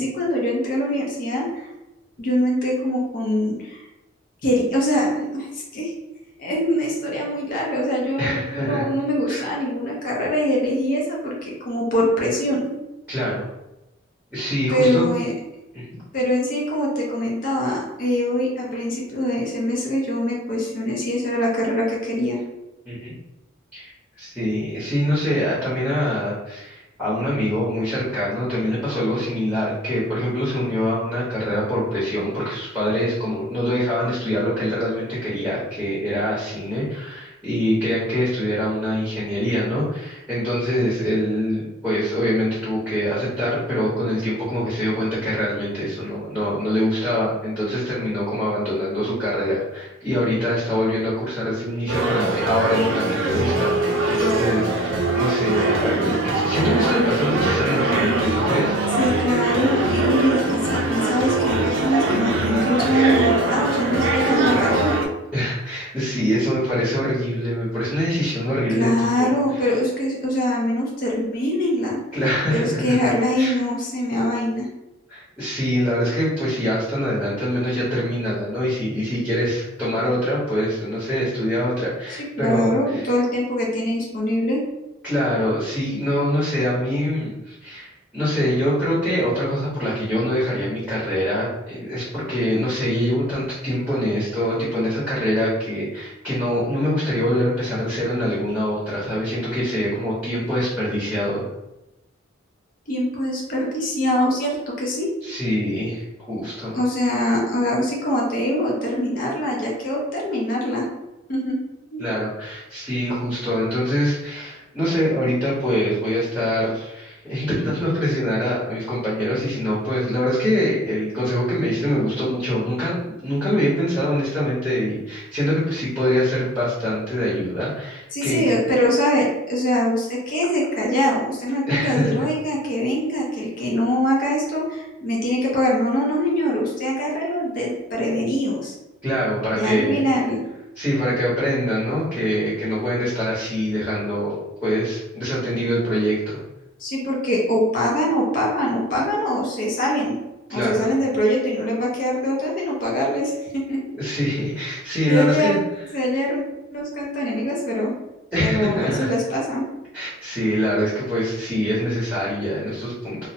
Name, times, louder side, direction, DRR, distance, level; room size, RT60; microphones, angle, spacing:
voice 1, 0.0-1.7 2.2-3.9 4.4-5.9 6.4-12.7 14.7-15.3 16.1-22.4 59.0-65.0 68.7-72.0 72.5-74.7 82.4-84.6 102.9-105.1 106.7-110.8 111.3-111.6 111.9-112.0 128.1-138.8 139.5-140.4 146.8-150.2 150.5-153.9 155.1-155.6 155.9-156.4 156.7-157.9 158.4-159.6, equal, 45° left, -3 dB, 0.5 m, -23 dB
voice 2, 8.2-8.8 9.3-9.4 13.1-13.4 14.3-15.1 15.7-16.0 22.8-23.1 23.7-58.7 65.3-69.6 72.1-73.0 73.4-73.6 75.1-83.1 85.0-101.4 105.2-106.8 112.0-128.4 131.7-132.3 139.0-140.1 140.8-146.4 150.5-150.9 154.0-155.6 158.3-159.1 159.9-163.3, equal, ahead, -11 dB, 0.8 m, -24 dB
sound 1, 51.9-65.1, right 2 dB, 70° right, 0.4 m, -22 dB
2.4 x 2.0 x 2.7 m, 0.96 s
head